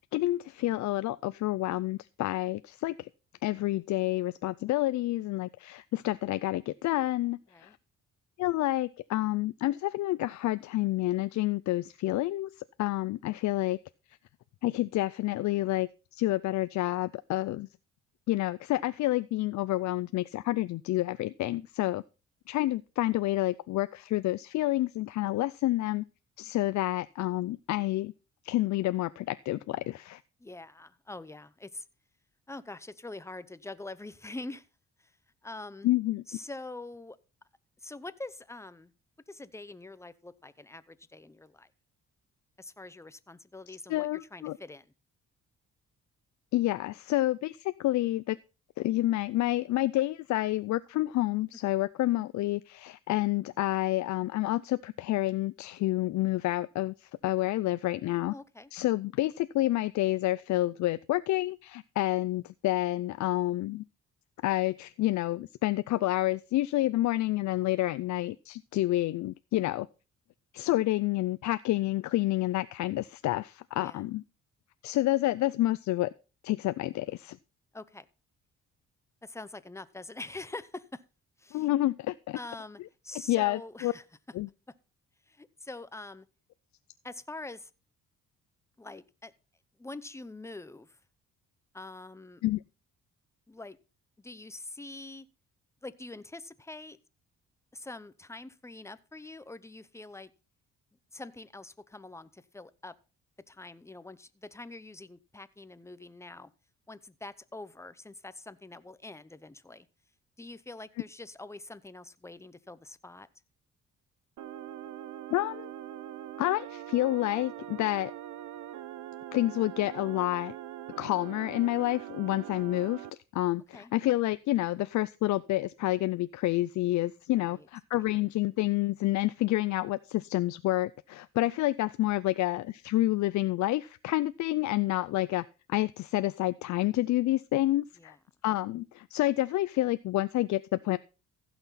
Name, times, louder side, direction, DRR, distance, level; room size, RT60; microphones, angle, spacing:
voice 1, 0.1-3.1 3.4-7.7 8.4-12.5 12.8-13.8 14.6-17.7 18.3-22.0 22.5-26.0 26.4-28.1 28.4-30.2 35.8-36.2 43.7-44.6 46.5-48.4 48.8-58.3 58.7-63.8 64.4-69.9 70.5-74.2 74.8-76.1 76.4-77.4 81.5-82.4 83.3-83.9 84.3-84.5 92.4-92.6 115.3-115.7 116.4-118.1 119.3-120.5 121.0-123.1 123.3-138.1 138.4-141.0, left 16 dB, 70° left, 14 dB, 0.4 m, -29 dB
voice 2, 30.4-31.8 32.5-34.7 35.0-35.1 35.4-35.9 36.3-37.2 37.8-38.9 39.3-41.7 42.6-44.9 58.3-58.7 73.8-74.1 77.7-78.1 79.2-81.0 81.4-81.7 82.3-84.0 85.3-86.3 87.0-87.7 88.8-89.3 89.8-91.0 91.7-92.4 93.5-93.8 94.2-95.3 95.8-97.0 97.7-100.3 101.1-102.9 103.5-106.5 106.9-109.9 110.4-113.3 123.7-123.9 127.4-128.0 138.0-138.2, left 2 dB, 10° left, 14 dB, 0.7 m, -45 dB
sound 1, 114.4-123.1, right 12 dB, 80° right, 0.8 m, -43 dB
15.5 x 6.1 x 4.1 m, 0.33 s
cardioid pair, 90°, 30 cm